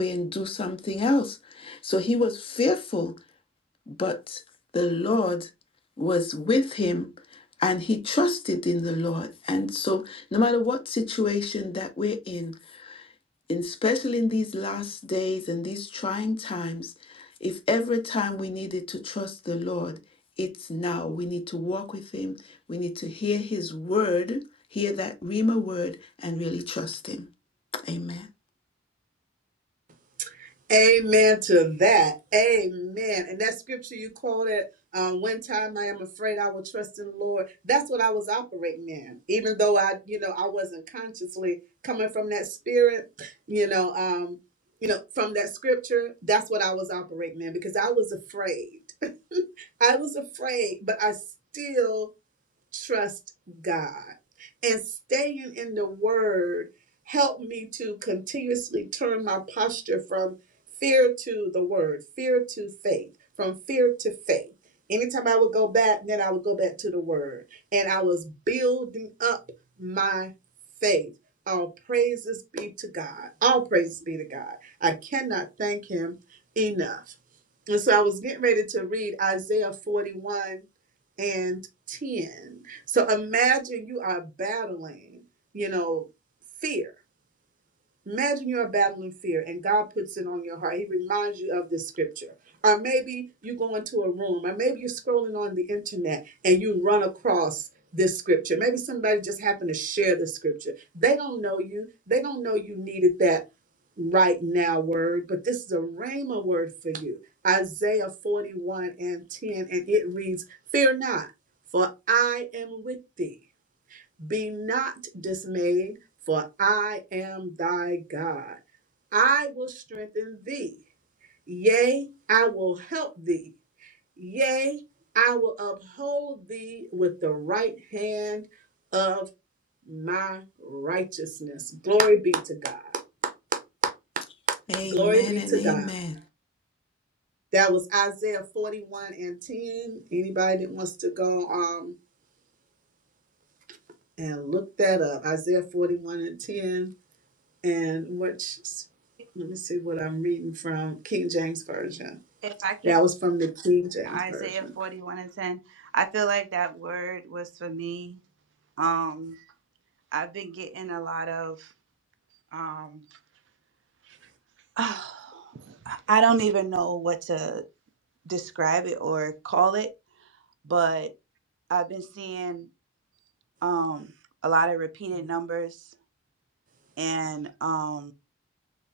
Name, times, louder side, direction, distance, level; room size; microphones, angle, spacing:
voice 1, 0.0-3.2 3.9-4.4 4.7-5.5 6.0-13.1 13.5-20.0 20.4-24.4 24.7-27.3 27.7-28.3 134.7-136.1, left 3 dB, 30° left, 0.5 m, -28 dB
voice 2, 30.2-34.7 34.9-41.6 41.8-44.4 44.8-51.2 51.5-52.1 52.7-53.1 53.5-54.1 54.4-54.8 55.1-56.7 57.1-60.3 60.8-63.1 63.4-64.5 64.9-69.4 69.8-70.3 70.8-71.1 71.5-76.1 76.6-77.0 77.7-80.7 81.2-81.6 81.9-85.2 85.5-86.0 86.6-86.9 88.1-92.3 92.6-97.6 97.9-103.4 104.0-107.2 107.4-110.4 110.7-111.3 111.7-113.4 113.9-116.0 116.3-118.6 119.1-120.8 121.5-123.5 124.2-124.8 125.1-128.4 128.9-129.3 129.9-134.6 134.9-135.9 137.5-141.9 144.2-146.9 147.6-148.8 149.4-152.2 152.8-154.7, right 2 dB, 45° right, 0.7 m, -26 dB
voice 3, 152.4-152.9 154.1-155.6 155.9-158.2 158.8-159.4 160.1-161.6 162.5-163.0 164.8-167.6 168.3-169.9 170.7-171.1 171.7-172.7 173.6-174.1 174.4-175.8 177.0-178.1, right 5 dB, 80° right, 0.4 m, -27 dB
4.2 x 3.1 x 2.6 m
head